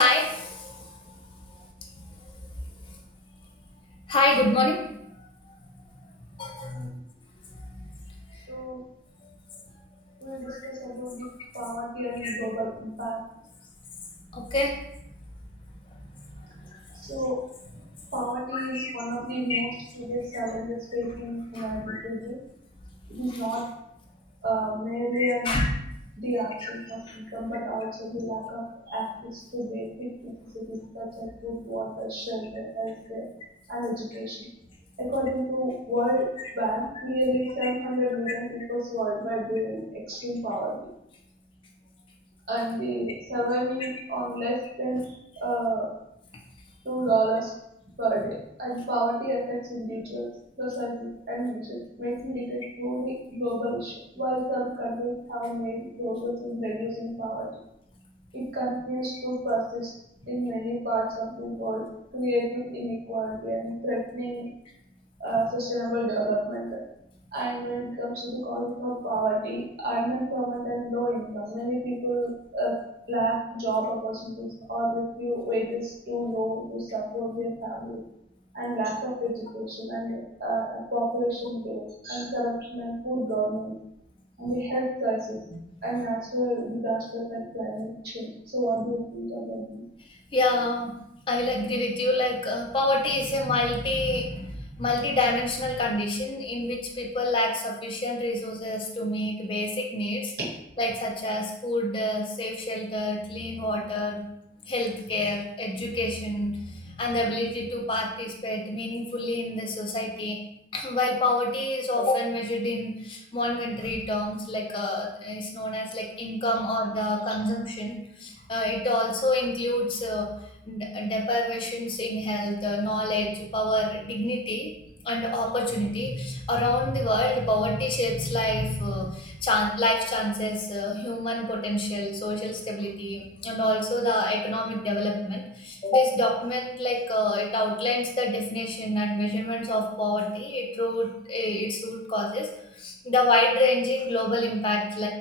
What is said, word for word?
Hi. Hi, good morning. So we'll discuss about the poverty and global impact. Okay. So poverty is one of the most serious challenges facing humanity today. It is not uh, merely an, the absence of income, but also the lack of access to basic necessities such as food, water, shelter, healthcare, and education. According to World Bank, nearly seven hundred million people worldwide live in extreme poverty, and the surviving on less than uh, two dollars per day. And poverty affects individuals, societies, and nations, making it a truly global issue. While some countries have made progress in reducing poverty, it continues to persist in many parts of the world, creating inequality and threatening uh, sustainable development. And when it comes to the causes of poverty, unemployment and low income, many people uh, lack job opportunities or receive wages too low to support their families, and lack of education and uh, population growth, and corruption and poor governance, and the health crisis, and natural disasters and climate change. So, what do you think about this? Yeah, I will agree with you. Like uh, poverty is a multi multi-dimensional condition in which people lack sufficient resources to meet basic needs, like such as food, uh, safe shelter, clean water, healthcare, education, and the ability to participate meaningfully in the society. While poverty is often measured in monetary terms, like uh, is known as like income or the consumption, uh, it also includes uh, d- deprivations in health, uh, knowledge, power, dignity, and opportunity. Around the world, poverty shapes life, uh, chan- life chances, uh, human potential, social stability, and also the economic development. This document, like uh, it outlines the definition and measurements of poverty, it root, its root causes, the wide-ranging global impact, like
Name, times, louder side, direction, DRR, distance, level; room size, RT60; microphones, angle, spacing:
voice 1, 0.0-1.6 2.0-2.1 4.1-4.8 6.4-6.9 7.5-7.6 10.5-10.6 12.2-12.3 14.3-14.8 16.6-16.7 18.5-18.9 19.5-19.6 20.5-20.6 21.5-22.0 23.3-23.6 25.1-25.7 26.6-27.2 37.6-37.7 38.3-38.4 44.9-45.0 85.5-85.6 90.3-90.9 91.3-100.3 100.8-104.2 104.7-110.4 110.7-120.3 120.7-124.7 125.0-142.5 142.8-145.1, left 1 dB, 30° left, 0 dB, 0.4 m, -27 dB
voice 2, 8.5-8.8 10.2-11.3 11.5-13.2 17.0-17.4 18.1-19.7 19.9-22.4 23.2-23.6 24.4-25.5 26.2-33.2 33.7-34.4 35.0-36.3 36.5-40.7 42.5-45.9 46.8-47.5 48.0-50.3 50.6-57.5 58.3-59.9 60.2-61.8 62.1-64.4 65.2-66.8 67.3-72.7 73.1-78.0 78.5-83.7 84.4-85.4 85.8-88.3 88.5-89.7, right 1 dB, 55° right, -5 dB, 1.1 m, -30 dB
3.7 x 2.2 x 2.9 m, 0.78 s
head